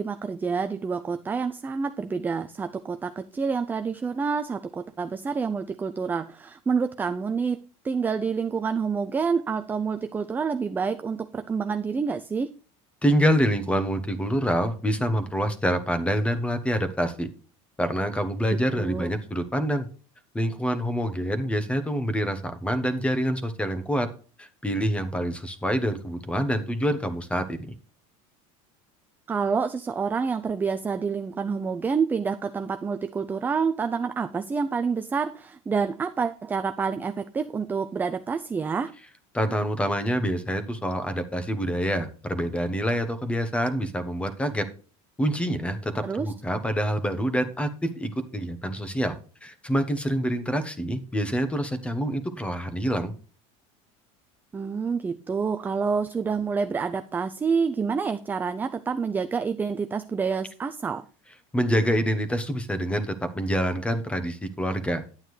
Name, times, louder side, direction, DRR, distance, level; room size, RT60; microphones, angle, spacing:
voice 1, 0.0-7.6 7.8-12.5 18.5-19.1 29.3-38.9 46.0-46.3 54.5-61.0, right 5 dB, 10° right, 9 dB, 0.3 m, -28 dB
voice 2, 13.0-17.3 17.8-19.9 20.3-24.1 24.4-27.8 39.3-44.7 45.2-53.1 61.5-65.0, equal, 5° left, 10 dB, 1.0 m, -26 dB
9.6 x 8.8 x 3.2 m, 0.39 s
supercardioid pair, 140°, 16 cm